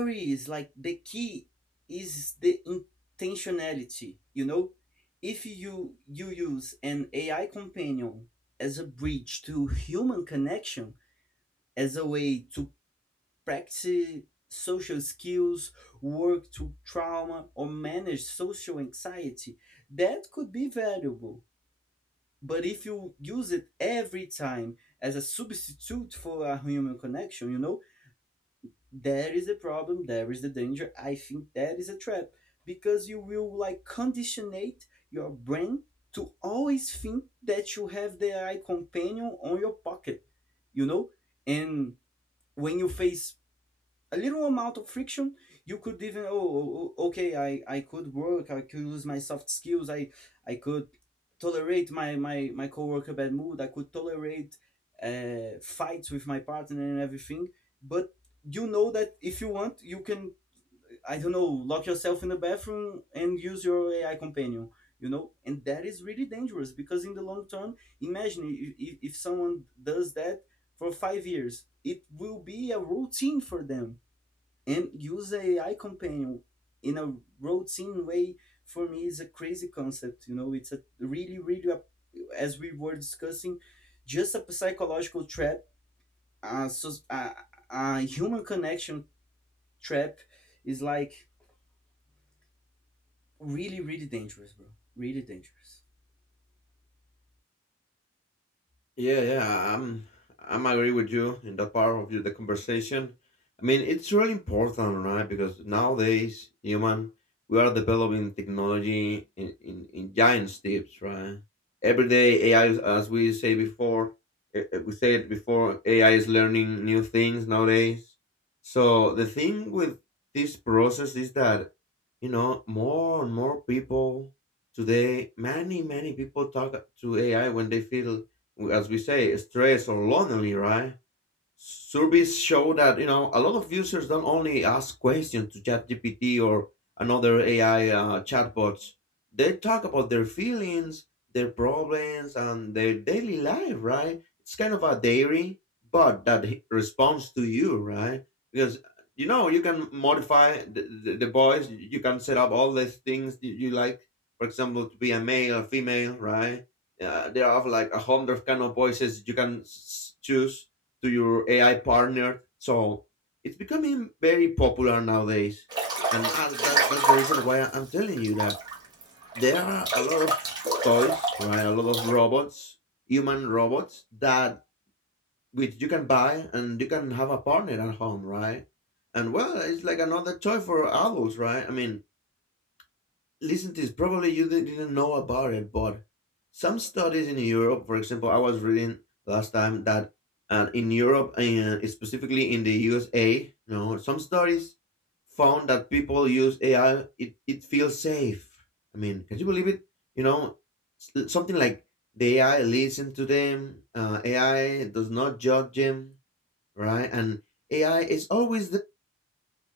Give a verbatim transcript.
is like the key is the intentionality, you know? If you you use an A I companion as a bridge to human connection, as a way to practice social skills, work through trauma, or manage social anxiety, that could be valuable. But if you use it every time as a substitute for a human connection, you know, there is a problem, there is the danger. I think that is a trap because you will like conditionate your brain to always think that you have the A I companion on your pocket, you know, and when you face a little amount of friction, you could even, oh, oh, oh, okay, i i could work, I could use my soft skills, i i could tolerate my my my coworker bad mood, I could tolerate uh fights with my partner and everything. But you know that if you want, you can, I don't know, lock yourself in the bathroom and use your A I companion, you know, and that is really dangerous because in the long term, imagine if, if, if someone does that for five years, it will be a routine for them. And use a A I companion in a routine way for me is a crazy concept, you know, it's a really, really, a, as we were discussing, just a psychological trap, uh, so, uh, a human connection trap is like really, really dangerous, bro. Really dangerous. Yeah, yeah, I'm I'm agree with you in that part of the conversation. I mean, it's really important, right? Because nowadays, human, we are developing technology in, in, in giant steps, right? Every day, A I, is- as we say before, eh, eh, we said before, A I is learning new things nowadays. So the thing with this process is that, you know, more and more people today, many, many people talk to A I when they feel, as we say, stressed or lonely, right? Surveys show that, you know, a lot of users don't only ask questions to ChatGPT or another A I uh, chatbots. They talk about their feelings, their problems, and their daily life. Right? It's kind of a diary, but that h- responds to you, right? Because you know you can modify the, the, the voice. You can set up all these things you, you like. For example, to be a male or female, right? Uh, there are like a hundred kind of voices you can s- choose to your A I partner. So it's becoming very popular nowadays, and uh, that, that's the reason why I'm telling you that there are a lot of toys, right? A lot of robots, human robots that which you can buy and you can have a partner at home, right? And well, it's like another toy for adults, right? I mean, listen to this. Probably you di- didn't know about it, but some studies in Europe, for example, I was reading last time that uh, in Europe and specifically in the U S A, you know, some studies found that people use A I. It it feels safe. I mean, can you believe it? You know, s- something like the A I listen to them. Uh, A I does not judge them, right? And A I is always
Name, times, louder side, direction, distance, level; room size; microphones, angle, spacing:
voice 1, 0.0-1.4 1.9-2.8 3.2-4.7 5.2-8.2 8.6-10.9 11.8-12.7 13.5-14.2 14.5-21.4 22.4-24.7 25.0-27.8 28.9-32.3 32.7-34.7 35.1-35.8 36.1-40.2 40.7-41.1 41.5-41.9 42.6-43.3 44.1-50.9 51.4-54.5 55.0-57.5 57.8-58.1 58.4-60.3 60.9-64.7 65.0-67.7 68.0-70.4 70.8-73.9 74.7-76.4 76.8-78.3 78.7-80.6 81.0-81.8 82.1-83.6 84.1-85.6 86.4-87.3 87.7-89.0 89.8-90.1 90.6-91.2 93.4-94.7 95.0-95.7, equal, 5° left, 0.9 m, -32 dB
voice 2, 99.0-100.0 100.5-103.1 103.6-107.1 107.5-111.4 111.8-114.1 114.5-118.0 118.7-119.9 120.3-121.6 122.2-124.3 124.8-128.2 128.6-130.9 131.6-136.6 137.0-138.9 139.3-141.0 141.3-144.2 144.6-145.5 145.9-148.2 148.5-148.8 149.2-154.0 154.4-156.6 157.0-160.6 161.0-162.4 162.6-163.0 163.7-165.6 166.1-168.6 169.4-170.3 170.8-172.7 173.1-174.6 175.5-178.6 179.1-182.0 183.4-186.0 186.6-189.0 189.3-190.0 190.5-194.7 195.4-198.4 198.9-199.8 200.2-200.5 201.1-201.8 202.2-206.1 206.8-207.4 207.7-208.8, left 1 dB, 40° left, 0.7 m, -25 dB
Breathing / Bathtub (filling or washing) / Splash splatter, 165.7-167.6 168.2-172.2, right 2 dB, 25° right, 0.9 m, -27 dB
4.5 x 2.1 x 2.2 m
head